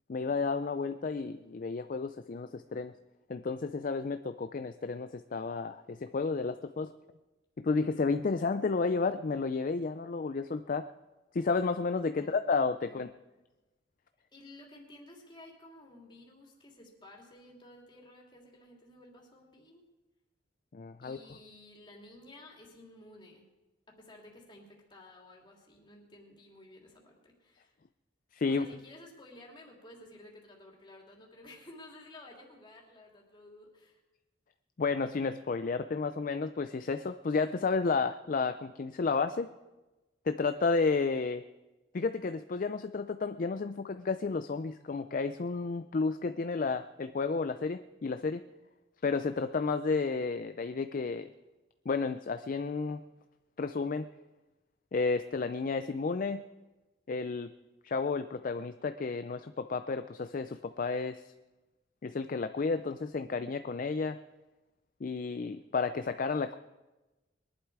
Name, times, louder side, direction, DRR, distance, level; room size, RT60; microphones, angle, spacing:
voice 1, 0.1-2.9 3.3-6.9 7.6-10.9 11.3-13.1 20.7-21.2 28.3-28.7 34.8-39.5 40.3-41.4 41.9-48.4 49.0-51.3 51.9-53.0 53.6-54.1 54.9-56.4 57.1-57.5 57.8-61.2 62.0-64.2 65.0-66.5, left 4 dB, 45° left, 10 dB, 0.4 m, -32 dB
voice 2, 14.3-19.9 21.0-23.4 23.9-27.7 28.5-34.0, left 1 dB, 25° left, -1 dB, 3.0 m, -53 dB
21.5 x 11.5 x 4.8 m, 1.1 s
head